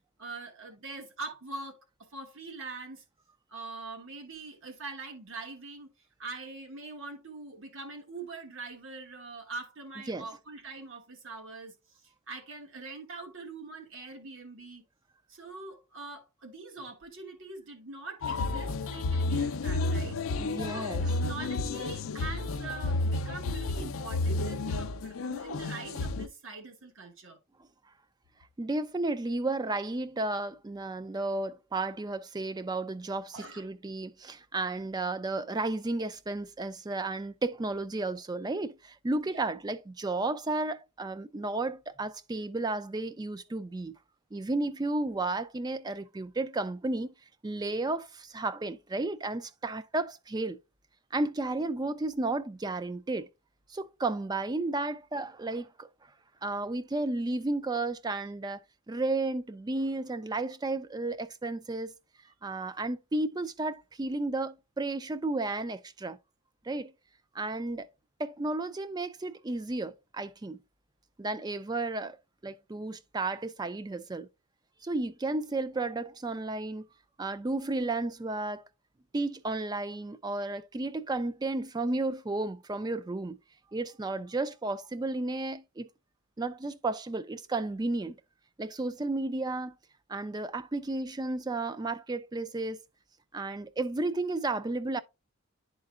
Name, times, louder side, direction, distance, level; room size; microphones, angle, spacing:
voice 1, 0.2-3.0 3.5-5.9 6.2-14.8 15.3-27.4 33.3-33.7 39.3-39.5, right 3 dB, 60° right, 1.3 m, -43 dB
sound 1, 18.2-26.3, left 2 dB, 65° left, 0.4 m, -31 dB
voice 2, 20.4-21.1 28.6-43.9 44.3-47.1 47.4-50.6 51.1-53.3 53.7-55.9 56.4-58.6 58.9-61.9 62.4-66.2 66.6-66.9 67.3-67.9 68.2-70.6 71.2-72.2 72.4-74.3 74.8-76.9 77.2-78.6 79.1-83.4 83.7-85.9 86.4-88.2 88.6-89.7 90.1-92.8 93.3-95.0, right 2 dB, 20° right, 0.3 m, -33 dB
11.5 x 3.8 x 2.4 m
head